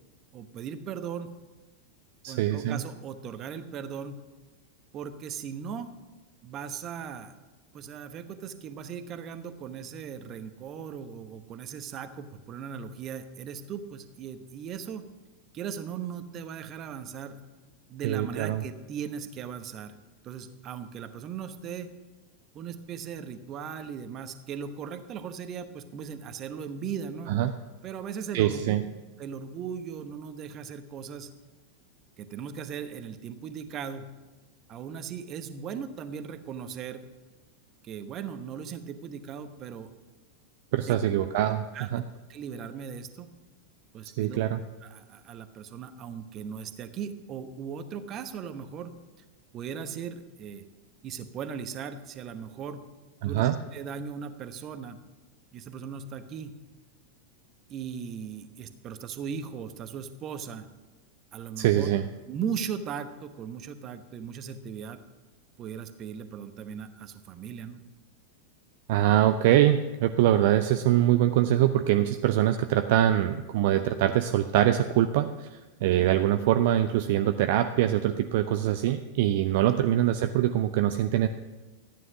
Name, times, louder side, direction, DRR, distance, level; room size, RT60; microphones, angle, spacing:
voice 1, 0.3-1.3 2.3-4.2 4.9-5.9 6.4-7.3 7.7-15.0 15.5-17.4 17.9-19.9 20.2-21.9 22.5-27.3 27.8-28.7 29.2-31.3 32.2-34.0 34.7-37.0 37.8-39.9 40.9-41.0 41.7-42.0 42.3-43.3 43.9-44.4 44.8-48.9 49.5-50.7 51.0-52.8 53.2-55.0 55.5-56.5 57.7-60.7 61.3-61.9 62.3-65.0 65.6-67.8 79.8-79.9, right 7 dB, 30° right, 10 dB, 1.0 m, -38 dB
voice 2, 2.2-2.8 18.0-18.6 27.3-27.5 28.3-28.8 40.7-41.7 41.9-42.0 44.2-44.6 53.2-53.5 61.6-62.1 68.9-81.3, right 12 dB, 50° right, 8 dB, 0.5 m, -24 dB
13.5 x 9.3 x 6.1 m, 1.2 s
figure-of-eight pair, 90°, 0 cm